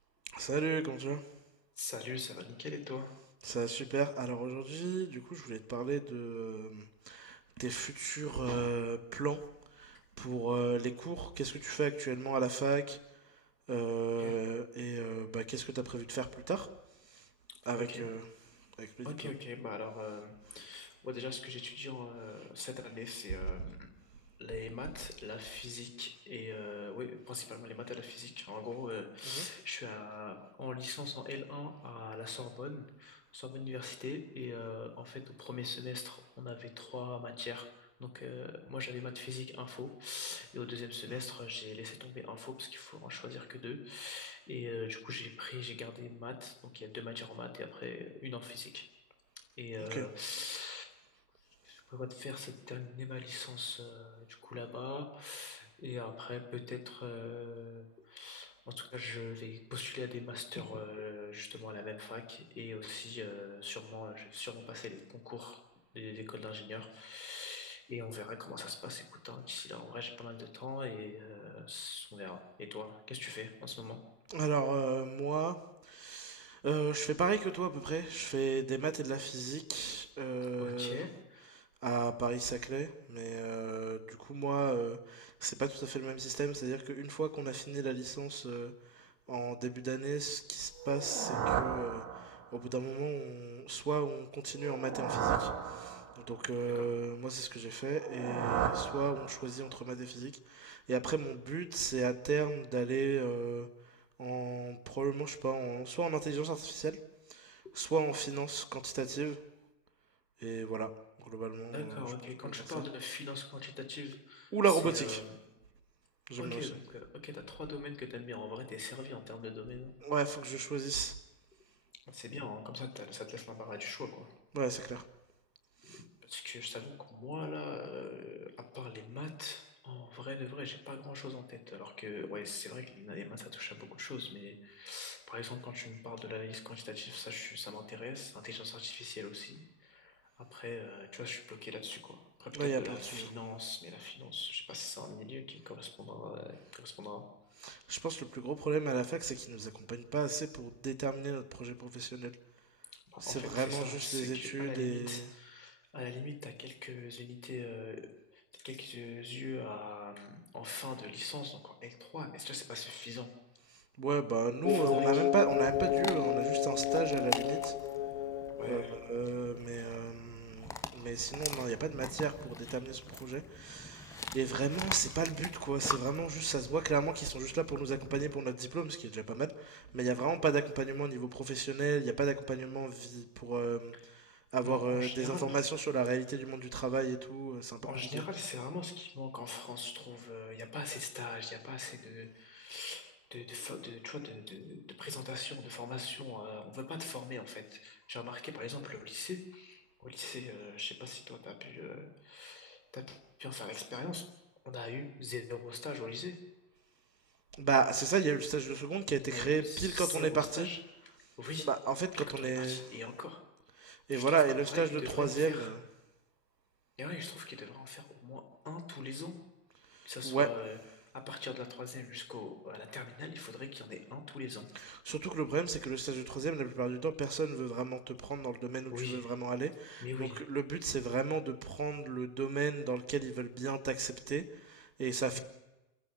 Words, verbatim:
Salut, comment tu vas? Salut, ça va nickel et toi? Ça va super. Alors aujourd'hui, du coup, je voulais te parler de euh, tes futurs euh, plans pour euh, les cours. Qu'est-ce que tu fais actuellement à la fac? Ok, Euh, et euh, bah, qu'est-ce que tu as prévu de faire plus tard ok, avec, euh, avec le ok, diplôme? ok. Bah alors, euh, moi déjà, ce que j'étudie en, euh, cette année, c'est euh, les maths, la physique et euh, oui, principalement les maths et la physique. En gros, euh, Mhm. je suis à- en licence en L un à la Sorbonne, Sorbonne Université, et euh, en fait, au premier semestre, on avait trois matières. Donc, euh, moi, j'avais maths, physique, info, et au deuxième semestre, j'ai laissé tomber info parce qu'il faut en choisir que deux. Et euh, du coup, j'ai pris, j'ai gardé maths, donc il y a deux matières en maths et après une en physique. Et Ok. euh, je prévois de faire cette terminer ma licence euh, du coup là-bas. Et après, peut-être, euh, en tout cas, je vais postuler à des masters euh, justement à la même fac et aussi euh, sûrement, je vais sûrement passer les concours des écoles d'ingénieurs. Et on verra comment ça se passe. Écoute, hein, d'ici là, en vrai, j'ai pas mal de temps et euh, on verra. Et toi, qu'est-ce que tu fais en ce moment? Alors euh, moi, euh, je fais pareil que toi à peu près. Je fais des maths et de la physique euh, Ok. à Paris-Saclay. Mais euh, du coup, moi, euh, c'est pas tout à fait le même système. C'est-à-dire qu'une fois qu'on a fini la licence euh, en début d'année, ce qui se passe, c'est que euh, au bout d'un moment, on, soit on continue en maths et en physique. Donc D'accord. euh, moi, c'est ce que j'ai fait. Et soit on choisit entre maths et physique. Et après, mon but, c'est à terme d'aller euh, en probablement, je sais pas, en- soit en intelligence artificielle, soit en finance quantitative. Et voilà, globalement, euh, D'accord, je ok. pense que Quand tu faire ça. parles de finance quantitative, Ou la c'est... robotique, euh, j'aime bien ok, aussi. donc, euh, ok, t'as trois domaines que t'aimes bien. En vrai, t'es servi en termes de domaines. Ouais, faut que je choisisse. C'est bien, hein, comme ça, t'as- ça te laisse l'embarras du choix, quoi. Ouais, c'est clair. Parce que je t'avoue que moi, là, euh, à part les maths, en vrai de vrai, j'ai pas grand-chose en tête. Alors que, ouais, c'est vrai que les maths, ça touche à beaucoup de choses, mais par exemple, quand tu me parles de l'analyse quantitative, ça, je suis- ça m'intéresse. Intelligence artificielle aussi. Après, euh, tu vois, je suis bloqué là-dessus, quoi. Après, Ouais, il y peut-être a de plein la de sujets. finance, mais la finance, je sais pas si c'est un milieu qui me correspondra. euh, correspondra. Je pense que le plus gros problème à la fac, c'est qu'ils nous accompagnent pas assez pour déterminer notre projet professionnel. En C'est fait, c'est vraiment ça, juste c'est les que à la études et... limite, à la limite, t'as quelques unités, euh, t'as quelques yeux à, en fin de licence, donc en L trois, mais ça, c'est pas suffisant. Ouais, bah nous, euh, on Faudrait a même qu'il... pas, on a même pas dû, on a juste un stage à la limite. Euh, Ouais, euh, mais, euh, mais sinon, non, il n'y a pas de matière pour déterminer ce projet. Et vraiment, c'est pas le but, quoi. C'est vraiment juste, ça se voit clairement qu'ils sont juste là pour nous accompagner pour notre diplôme, ce qui est déjà pas mal. Mais il n'y a vraiment pas d'accompagnement au niveau professionnel, il n'y a pas d'accompagnement vi- pour euh, avoir en euh, des général, informations sur la réalité du monde du travail et tout. euh, C'est un peu en compliqué. général, c'est vraiment ce qui manque en France, je trouve. Il n'y a pas assez de stages, il n'y a pas assez de, de, de, fo- de- tu vois, de, de, de présentation, de formation. euh, on veut pas te former, en fait. J'ai remarqué, par exemple, au lycée, au lycée, euh, je sais pas si toi, t'as pu, euh, t'as pu en faire l'expérience. On a eu zéro stage au lycée. Bah, c'est ça, il y a eu le stage de seconde qui a été On a créé eu pile quand on est zéro parti. stage. Oui, Bah, en fait, pile quand on quand on est est. parti. Et encore, Et je trouve voilà, et qu'en le vrai, stage il de devrait en troisième. euh, faire. Et ouais, je trouve qu'il devrait en faire au moins un tous les ans. Que ce soit Ouais. euh, à partir de la troisième jusqu'à la terminale, il faudrait qu'il y en ait un tous les ans. Surtout que le problème, c'est que le stage de troisième, la plupart du temps, personne ne veut vraiment te prendre dans le domaine où tu veux Oui, vraiment aller. mais oui. Donc le but, c'est vraiment de prendre le domaine dans lequel ils veulent bien t'accepter. Et ça fait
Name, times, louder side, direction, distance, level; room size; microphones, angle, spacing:
voice 1, 0.3-1.2 3.4-9.4 9.8-13.0 13.7-16.7 17.7-18.3 18.8-19.2 20.5-20.6 29.2-29.5 49.8-50.1 74.3-75.6 75.9-81.0 81.4-103.7 104.2-107.0 107.3-109.4 110.4-110.9 111.2-112.1 112.4-112.8 114.5-115.2 116.3-116.7 120.0-121.1 124.5-125.0 125.9-126.0 142.5-143.3 147.6-152.3 153.2-155.3 164.0-167.7 168.7-184.2 184.5-188.2 207.6-210.7 211.6-213.0 213.8-215.8 219.9-220.5 224.7-235.4, right 5 dB, 80° right, 1.8 m, -35 dB
voice 2, 1.8-3.2 14.2-14.4 17.8-18.0 19.0-23.9 24.4-48.9 49.6-50.9 51.6-65.6 65.9-74.0 80.6-81.5 96.7-96.9 111.7-115.4 116.4-119.9 122.1-124.3 125.8-147.2 147.7-147.9 152.9-158.0 158.3-163.3 164.7-165.2 168.6-169.0 183.9-184.3 184.6-185.6 187.0-187.1 187.8-204.2 204.6-206.4 209.2-210.8 211.4-211.7 212.1-213.4 214.1-215.7 217.0-219.4 220.1-220.8 221.3-224.7 228.9-229.3 230.0-230.5 235.3-235.4, left 4 dB, 75° left, 3.6 m, -43 dB
sound 1, 90.8-92.6 94.5-96.4 97.9-99.7, right 9 dB, 35° right, 2.1 m, -35 dB
sound 2, 164.6-169.4, left 13 dB, 35° left, 1.4 m, -32 dB
Dog, 165.5-178.3, left 4 dB, 5° left, 0.7 m, -43 dB
28.0 x 14.5 x 6.9 m
figure-of-eight pair, 100°, 49 cm